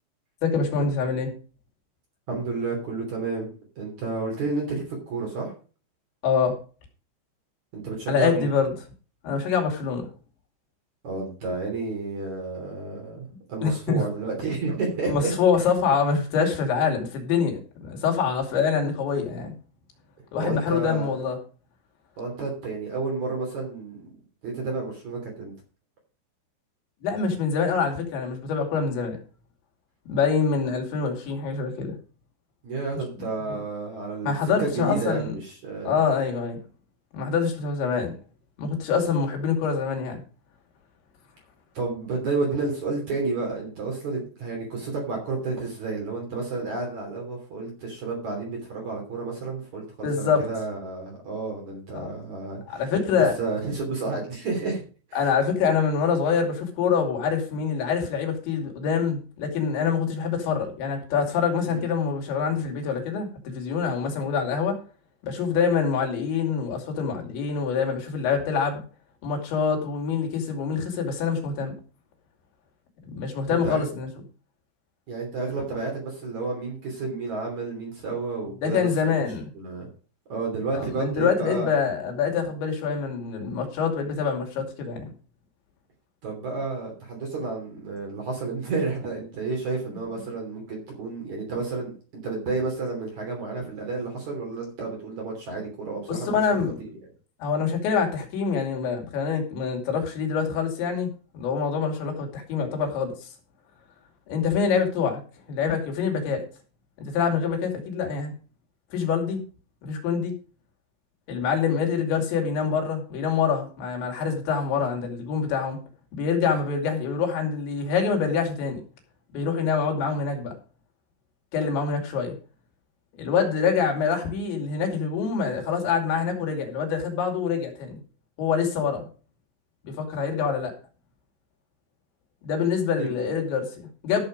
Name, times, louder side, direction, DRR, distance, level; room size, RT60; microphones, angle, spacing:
voice 1, 0.4-1.3 6.2-6.6 8.1-8.7 9.2-10.1 13.6-14.0 15.1-19.6 20.3-21.4 27.0-29.2 30.1-32.0 33.2-33.6 34.2-35.3 35.8-36.6 37.1-38.1 38.6-40.2 50.0-50.4 51.9-52.1 52.7-53.3 55.2-64.8 65.2-68.8 69.2-71.7 73.0-74.1 78.6-79.5 80.7-85.1 96.1-96.8 97.4-103.3 104.3-105.2 105.5-106.4 107.0-108.3 108.9-109.4 109.8-110.3 111.3-115.8 116.1-118.8 119.3-120.5 121.5-122.3 123.2-128.0 128.4-129.1 129.8-130.7 132.4-134.2, left 6 dB, 75° left, 1 dB, 5.0 m, -25 dB
voice 2, 2.3-5.5 7.7-8.5 11.0-15.3 20.4-21.1 22.2-24.0 24.4-25.5 32.6-36.0 41.7-52.9 53.1-54.8 55.1-55.3 61.6-61.8 73.6-73.9 75.1-79.1 79.5-79.9 80.3-81.7 86.2-91.9 92.2-96.4 96.8-96.9 133.0-133.1, right 3 dB, 45° right, 0 dB, 4.0 m, -31 dB
14.0 x 6.7 x 5.2 m, 0.38 s
omnidirectional pair, 5.3 m